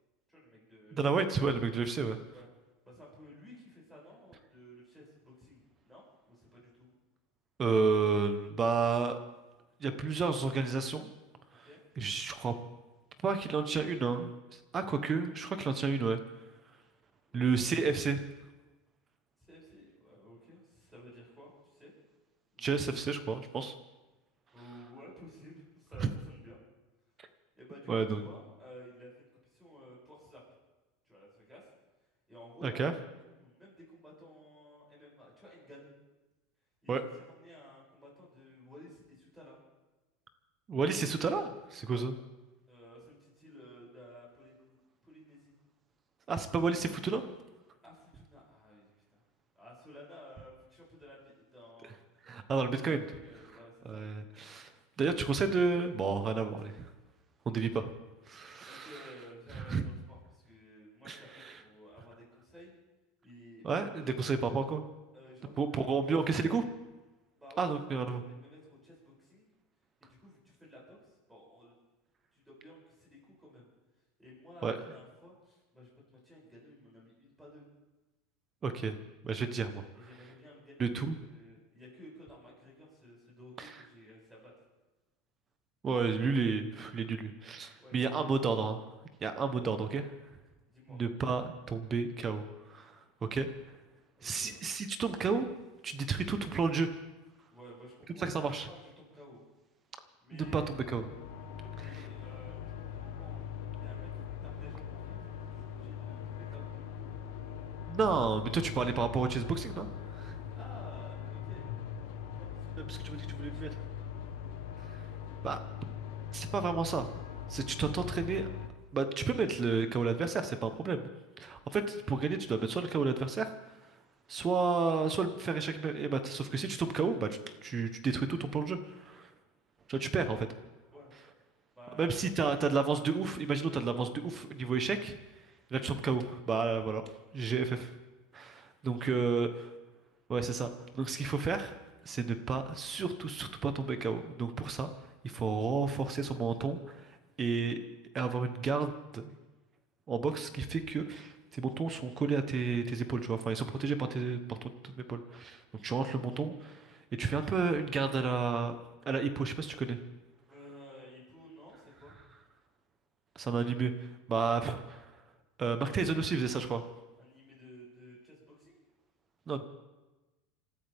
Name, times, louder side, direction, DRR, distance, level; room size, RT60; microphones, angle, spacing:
voice 1, 0.3-1.1 2.3-2.5 2.8-6.9 11.6-11.8 17.3-17.5 19.4-21.9 22.5-23.1 24.5-26.6 27.5-30.4 31.0-31.7 32.3-35.9 36.8-39.6 41.9-42.1 42.7-45.5 47.8-49.2 49.5-51.9 52.7-54.0 58.7-62.7 63.2-64.1 65.1-65.9 67.3-69.5 70.0-71.7 72.3-73.7 74.2-77.7 79.9-80.9 81.1-84.5 87.8-88.3 90.7-91.0 94.2-94.6 97.5-98.3 98.6-99.4 100.2-100.7 101.6-103.5 103.8-106.8 110.5-111.7 112.3-113.9 121.5-121.7 130.9-131.1 131.7-132.6 139.0-139.1 139.4-139.5 160.5-162.2 165.8-166.7 167.2-168.8, equal, 5° right, -4 dB, 7.0 m, -54 dB
voice 2, 1.0-2.2 7.6-9.2 9.8-11.1 12.0-12.5 13.2-16.2 17.3-18.2 22.6-23.7 26.0-26.1 27.9-28.2 32.6-32.9 36.9-37.0 40.7-42.1 46.3-47.2 52.3-53.0 53.8-54.7 55.0-56.9 57.5-57.9 58.3-58.9 59.5-59.8 61.1-61.2 61.4-61.5 63.6-64.8 65.6-66.6 67.6-68.2 74.6-74.8 78.6-79.0 79.2-79.8 80.8-81.2 83.6-83.7 85.8-88.8 89.2-90.1 90.9-92.4 92.7-93.0 93.3-93.5 94.2-95.5 95.8-96.9 98.2-98.7 100.3-101.0 107.9-109.9 110.1-110.4 112.9-113.7 115.4-115.6 116.3-117.1 117.5-118.5 118.9-121.0 121.4-123.5 124.3-129.3 129.9-130.5 132.0-135.2 135.7-137.9 138.3-139.5 140.3-141.8 142.0-144.9 145.2-147.1 147.4-147.9 148.1-149.3 150.1-158.7 159.1-160.0 163.4-165.0 165.6-166.8 169.5-169.6, right 4 dB, 20° right, 9 dB, 1.0 m, -32 dB
sound 1, 100.4-118.7, left 9 dB, 80° left, 1.6 m, -41 dB
29.0 x 13.5 x 3.6 m, 1.1 s
supercardioid pair, 155°, 0 cm